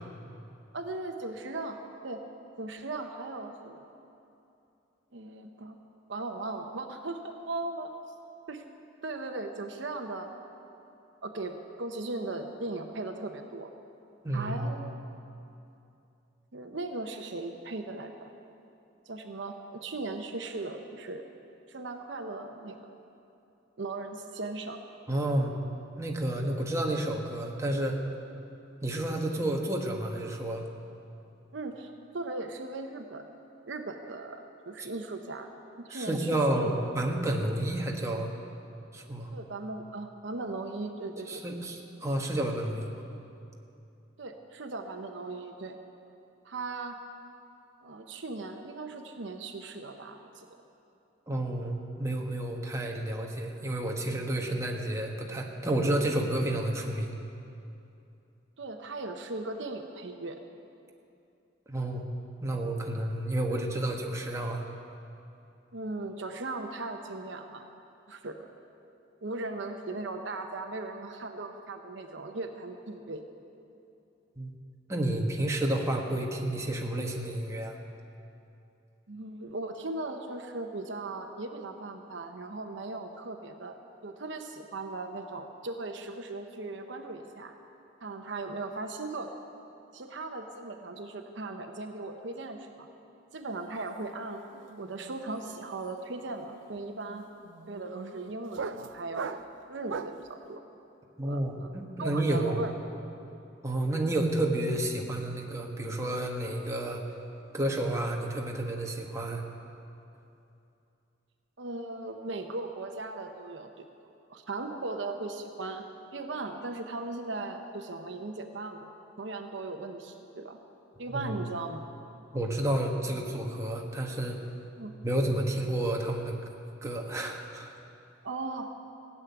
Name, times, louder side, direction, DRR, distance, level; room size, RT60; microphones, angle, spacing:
voice 1, 0.7-2.2 2.6-3.8 5.1-5.8 6.1-7.9 8.5-8.6 9.0-10.3 11.2-13.7 14.3-15.0 16.5-18.3 19.1-21.2 21.7-22.9 23.8-24.8 31.5-31.9 32.1-33.3 33.7-35.5 35.8-36.7 39.3-41.4 44.2-45.8 46.4-47.0 47.8-50.5 58.6-60.4 65.7-67.6 68.1-68.5 69.2-73.2 79.1-83.8 84.0-87.5 88.0-89.3 89.9-92.9 93.3-94.4 94.8-97.3 97.7-100.6 101.2-101.7 102.0-103.0 111.6-113.8 114.3-115.9 116.1-120.6 121.0-121.8 124.8-124.9 128.2-128.7, right 2 dB, 70° right, 5 dB, 0.9 m, -38 dB
voice 2, 14.2-14.7 25.1-25.6 26.0-28.0 28.8-30.6 35.9-38.3 38.9-39.3 41.3-43.0 51.3-57.2 61.7-62.1 62.4-64.7 74.4-74.5 74.9-77.8 101.2-102.6 103.6-107.0 107.5-109.4 121.1-121.4 122.3-124.4 125.0-126.3 126.8-127.7, right 1 dB, 15° right, 0 dB, 1.3 m, -30 dB
sound 1, 93.5-93.8 94.1-100.3, right 5 dB, 90° right, 0.6 m, -41 dB
16.0 x 7.4 x 9.4 m, 2.7 s
head